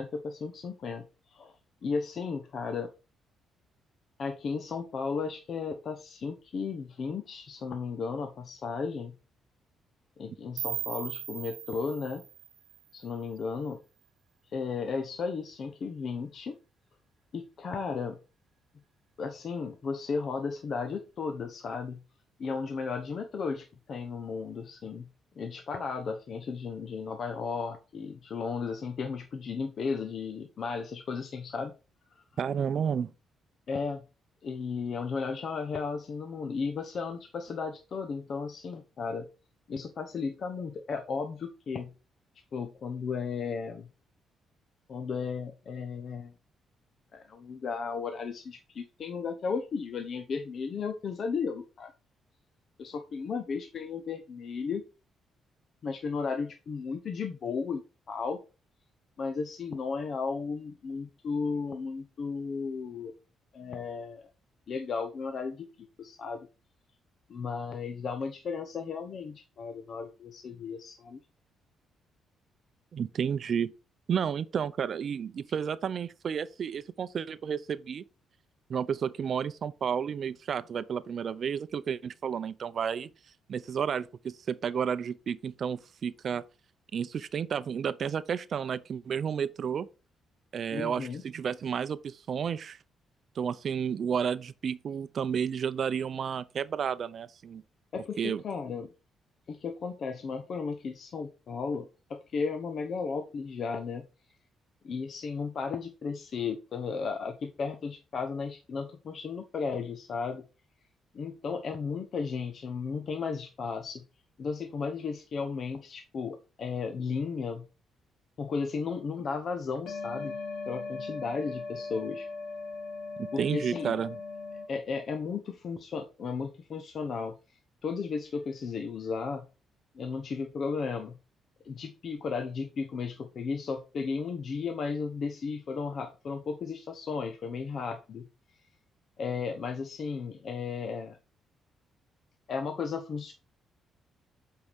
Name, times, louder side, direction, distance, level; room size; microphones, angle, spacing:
voice 1, 0.0-1.5 1.8-2.9 4.2-9.2 10.2-12.2 12.9-13.8 14.5-16.6 17.3-18.2 19.2-22.0 22.4-25.1 25.4-31.8 32.1-32.2 33.7-34.0 34.4-39.3 39.7-41.9 42.5-43.9 44.9-46.3 47.1-51.9 52.8-54.8 55.8-57.8 58.1-58.4 59.2-63.1 63.5-64.3 64.7-66.5 67.3-71.2 90.7-91.2 97.9-98.9 99.5-104.1 104.8-110.4 111.1-114.0 114.4-117.7 118.4-120.4 120.7-122.3 123.3-124.0 124.7-127.4 127.8-129.5 129.9-131.2 131.6-138.3 139.2-141.2 142.5-143.3, left 5 dB, 55° left, 1.0 m, -34 dB
sound 1, 10.6-13.5, right 11 dB, 80° right, 1.0 m, -39 dB
voice 2, 32.4-33.1 72.9-73.7 74.1-78.0 78.7-83.1 83.5-86.4 86.9-89.9 90.5-92.8 93.4-97.6 98.2-98.4 123.2-124.2, right 7 dB, 55° right, 0.5 m, -31 dB
sound 2, 119.9-124.7, left 3 dB, 75° left, 2.2 m, -38 dB
7.9 x 4.7 x 3.5 m
cardioid pair, 90°, 0 cm